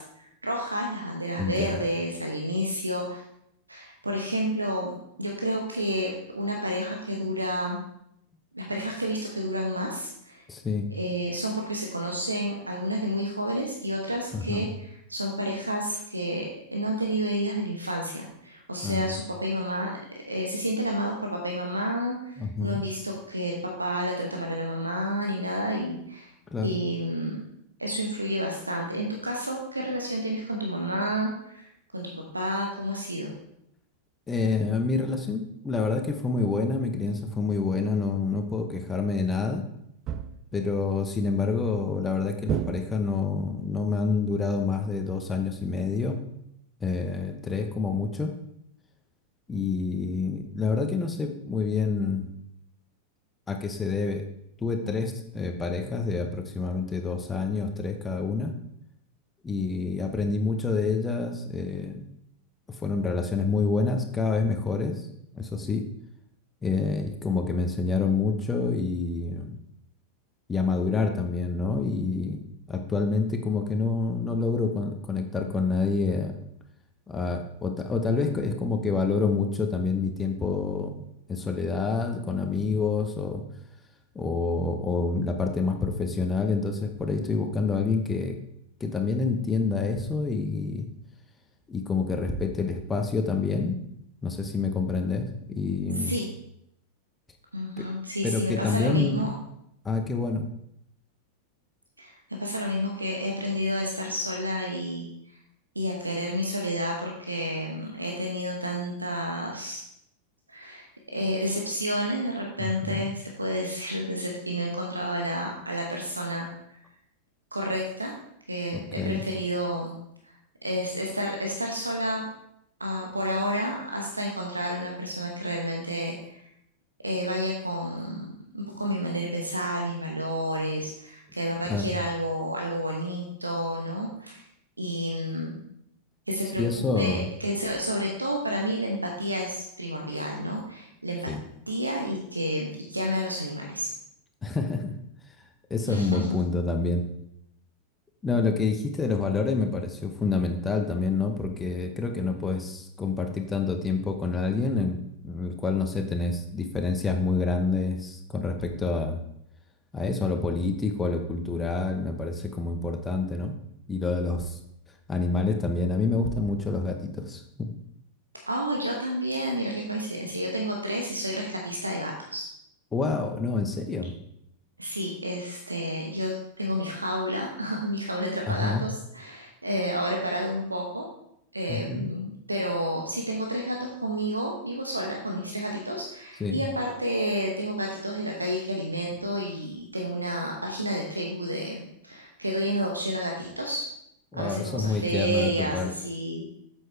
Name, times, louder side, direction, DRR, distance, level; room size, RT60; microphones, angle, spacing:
voice 1, 0.0-3.2 3.7-7.8 8.5-10.4 10.9-19.9 20.3-26.3 26.6-27.4 27.8-33.3 95.9-96.2 97.5-99.3 102.0-102.1 102.4-105.1 105.7-109.8 110.5-116.5 117.5-118.1 118.5-120.0 120.6-122.2 122.8-126.5 127.0-128.3 128.5-134.4 134.8-135.6 136.3-136.6 137.0-141.3 141.7-143.9 145.9-146.4 168.5-172.5 174.8-181.1 181.5-193.9 194.3-196.4, equal, 85° right, 1 dB, 1.0 m, -30 dB
voice 2, 1.4-1.8 10.5-10.9 14.3-14.7 18.8-19.1 22.4-22.8 26.5-26.8 34.3-39.6 40.5-46.2 46.8-48.3 49.5-52.3 53.5-54.3 54.6-58.6 59.4-62.0 62.8-65.0 65.3-65.8 66.6-69.5 70.5-76.3 77.1-80.9 81.3-83.4 84.1-88.4 88.8-90.9 91.7-93.7 94.2-96.1 97.8-97.9 98.2-99.3 99.8-100.5 112.6-113.1 118.7-119.2 131.7-131.8 136.6-137.3 141.3-141.4 144.4-144.9 145.7-147.0 148.2-159.2 159.9-163.5 163.9-164.6 165.1-167.7 172.9-174.1 178.5-178.8 181.7-182.1 186.4-186.6 194.3-195.9, left 4 dB, 15° left, 5 dB, 1.0 m, -27 dB
sound 1, 40.1-40.7 42.5-43.3, right 10 dB, 35° right, 0.6 m, -32 dB
7.6 x 7.6 x 3.4 m, 0.76 s
figure-of-eight pair, 90°, 0 cm